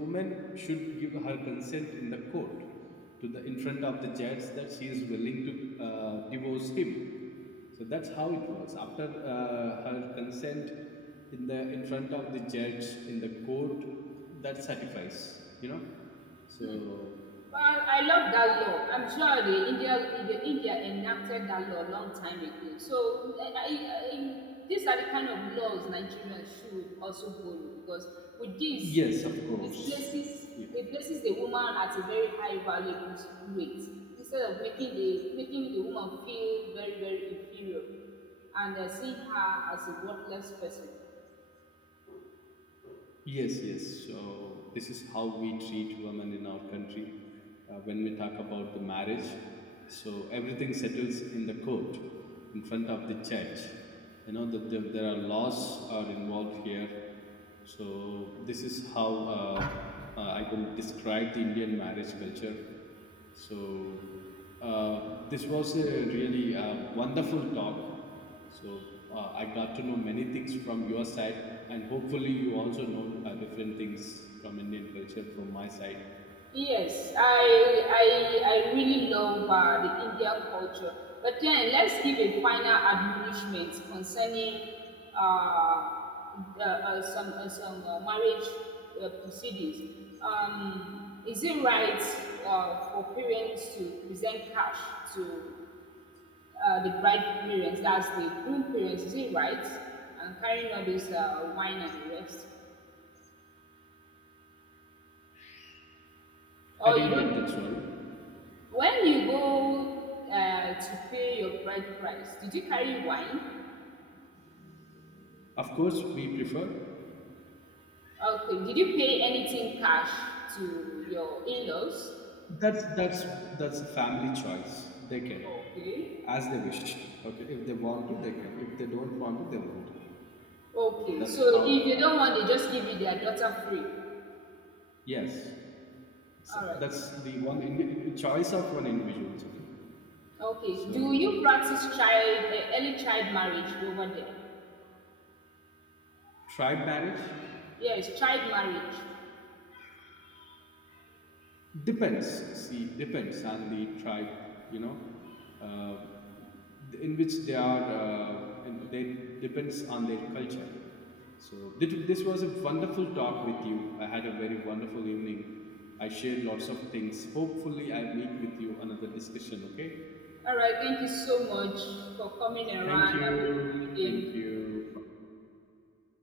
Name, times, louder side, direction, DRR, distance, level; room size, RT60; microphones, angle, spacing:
voice 1, 0.0-2.6 3.2-7.0 7.8-10.7 11.3-13.8 14.3-15.8 16.5-17.1 18.4-18.6 26.7-27.1 28.8-30.1 30.6-30.8 42.1-42.3 42.8-47.1 47.7-49.4 49.8-51.9 52.5-53.7 54.3-57.0 57.7-59.7 60.2-62.6 63.4-64.0 64.6-67.9 68.5-76.0 105.4-105.8 106.9-107.8 114.5-116.8 118.0-118.3 121.0-121.2 122.5-127.0 127.2-130.1 131.0-132.0 135.1-135.5 136.5-139.5 140.8-141.3 146.3-147.7 149.7-150.6 150.9-151.0 151.7-154.4 154.7-155.0 155.2-156.1 156.4-156.5 156.8-160.7 161.4-165.5 166.0-169.9 172.9-173.7 174.0-175.0, left 1 dB, 35° left, 3 dB, 1.7 m, -35 dB
voice 2, 17.5-24.4 24.7-28.0 28.4-28.8 29.9-30.3 30.7-33.1 33.5-33.7 34.3-37.8 38.5-40.7 59.6-59.7 76.5-80.9 81.2-84.6 85.1-85.9 86.6-88.4 89.0-89.1 89.4-89.7 90.2-90.9 91.3-92.0 92.4-94.8 95.1-95.4 96.6-99.6 100.2-102.2 106.8-107.3 108.7-109.9 110.3-110.8 111.1-113.4 118.2-120.2 120.6-122.1 125.4-126.0 130.7-133.8 136.5-136.8 140.4-144.3 147.8-148.8 170.4-173.5 174.0-174.2, right 2 dB, 25° right, 4 dB, 1.4 m, -29 dB
17.5 x 17.5 x 9.7 m, 2.5 s
head